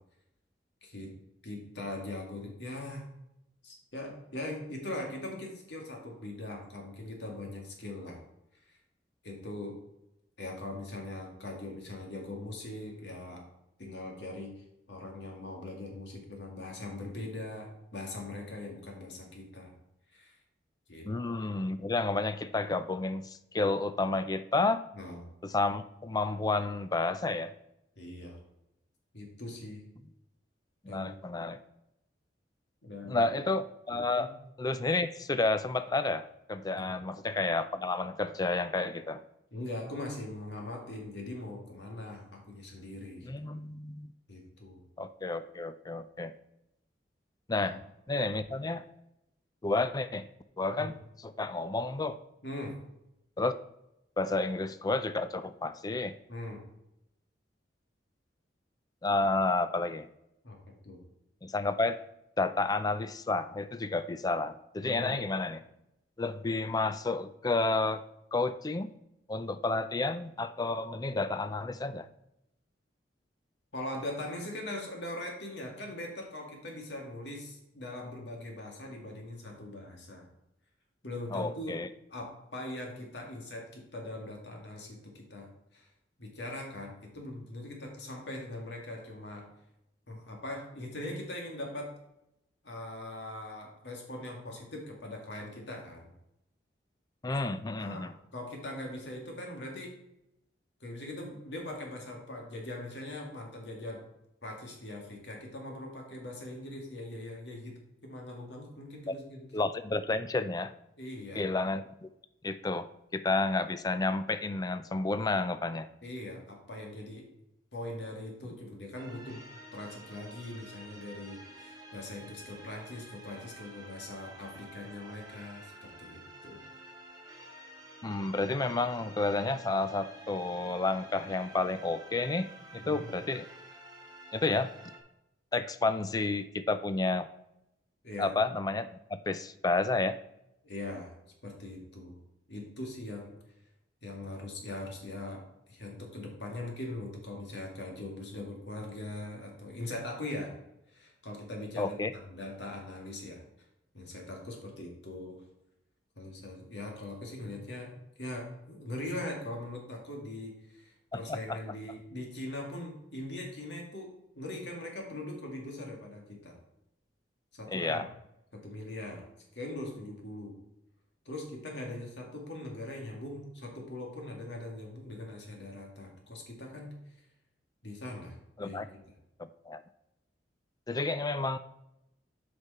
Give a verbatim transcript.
kita jago ya, ya ya itulah kita mungkin skill satu bidang, nggak mungkin kita banyak skill kan itu. Ya kalau misalnya Kak Jo misalnya jago musik ya tinggal cari orang yang mau belajar musik dengan bahasa yang berbeda, bahasa mereka yang bukan bahasa kita gitu. Hmm, jadi anggapannya kita gabungin skill utama kita Nah, bersama kemampuan bahasa ya. iya itu sih. Menarik, Dan menarik. dan Nah, itu uh, lu sendiri sudah sempat ada kerjaan, maksudnya kayak pengalaman kerja yang kayak gitu? enggak, aku masih mengamatin. Jadi mau kemana akunya sendiri Hmm. gitu. Oke, oke, oke, oke. Nah, ini nih, misalnya gua nih, gua kan Hmm. suka ngomong tuh, Hmm. terus bahasa Inggris gua juga cukup fasih. Hmm. Nah, apalagi? Apa tuh? Misalnya apa data analis lah, itu juga bisa lah. Jadi Hmm. enaknya gimana nih? Lebih masuk ke coaching untuk pelatihan atau mending data analis aja? Kalau data analis kan harus ada ratingnya. Kan better kalau kita bisa nulis dalam berbagai bahasa dibandingin satu bahasa. Belum tentu Oke. apa yang kita insight kita dalam data analis itu kita bicarakan, itu belum tentu kita sampai dengan mereka. Cuma eh, apa intinya kita ingin dapat uh, respon yang positif kepada klien kita kan. Hmm, hmm, hmm, Nah, hmm. kalau kita nggak bisa itu kan berarti nggak bisa kita dia pakai bahasa apa jajan misalnya mantan jajan Prancis di Afrika kita ngobrol pakai bahasa Inggris ya ya ya ya gitu gimana ngomong mungkin kita gitu. Loss in translation ya, Iya kehilangan itu kita nggak bisa nyampein dengan sempurna anggapannya. iya apa yang jadi poin dari itu coba dia kan butuh transit lagi misalnya dari bahasa Inggris ke Prancis ke Prancis ke bahasa Afrikanya mereka seperti itu. Hmm, berarti memang kelihatannya salah satu langkah yang paling oke nih itu berarti itu ya ekspansi kita punya Iya apa namanya database bahasa ya. iya seperti itu. Itu sih yang yang harus ya harus ya ya untuk kedepannya mungkin untuk kalau misalnya Kak Jobu sudah berkeluarga atau insight aku ya kalau kita bicara Oke. tentang data analis ya insight aku seperti itu. Kalau misalnya ya kalau aku sih ngelihatnya ya ngeri lah kalau menurut aku di persaingan di di Cina pun India Cina itu ngeri kan mereka penduduk lebih besar daripada kita satu Iya. M satu miliar sekian dua ratus tujuh puluh. Terus kita nggak ada satu pun negara yang nyambung, satu pulau pun ada nggak ada yang nyambung dengan Asia daratan. Kos kita kan di sana, bayangin Lumayan. kita. Lumayan. Jadi kayaknya memang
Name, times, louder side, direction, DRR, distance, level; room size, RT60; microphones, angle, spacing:
voice 1, 0.8-1.1 1.4-3.1 3.6-8.2 8.7-8.8 9.2-9.8 10.4-13.4 13.8-19.7 20.1-20.4 20.9-21.1 25.0-25.2 28.0-28.4 29.1-29.8 30.9-31.1 32.8-33.2 34.2-34.3 36.8-36.9 39.5-43.3 44.3-44.8 47.6-47.7 50.8-50.9 52.4-52.7 56.3-56.6 60.4-60.6 60.8-61.0 64.8-65.2 73.7-80.3 81.0-81.8 82.1-85.9 86.2-89.5 90.1-92.0 92.6-96.1 97.8-100.0 100.8-104.0 104.4-107.7 108.0-109.5 111.0-111.5 116.0-117.3 117.7-126.6 132.8-133.1 138.0-138.3 140.6-141.1 141.4-142.1 142.5-143.3 144.0-150.6 150.9-152.0 152.3-153.4 153.9-155.4 156.2-157.9 158.2-166.6 167.5-168.0 168.5-169.2 169.5-170.6 171.3-177.0 177.8-179.0, left 1 dB, 70° left, 1 dB, 2.0 m, -41 dB
voice 2, 21.0-24.8 25.5-27.5 30.8-31.6 33.0-34.3 34.6-36.2 36.5-39.2 43.2-44.1 45.0-46.3 47.5-47.8 48.1-48.8 49.6-50.3 50.6-50.9 51.2-52.2 53.4-53.5 54.2-56.1 59.0-60.1 61.4-62.0 62.4-65.6 66.2-68.0 68.3-68.9 69.3-72.1 81.3-81.9 97.2-98.1 109.5-110.7 111.3-112.1 112.4-112.9 113.1-115.9 128.0-133.5 134.3-134.7 135.5-137.3 138.2-140.2 151.8-152.1 161.1-161.6 167.7-168.1 178.6-178.9 179.7-179.8 180.9-181.6, left 3 dB, 20° left, 12 dB, 0.4 m, -31 dB
sound 1, 118.9-135.0, right 1 dB, 25° right, 1.3 m, -50 dB
8.2 x 5.2 x 4.2 m, 0.85 s
head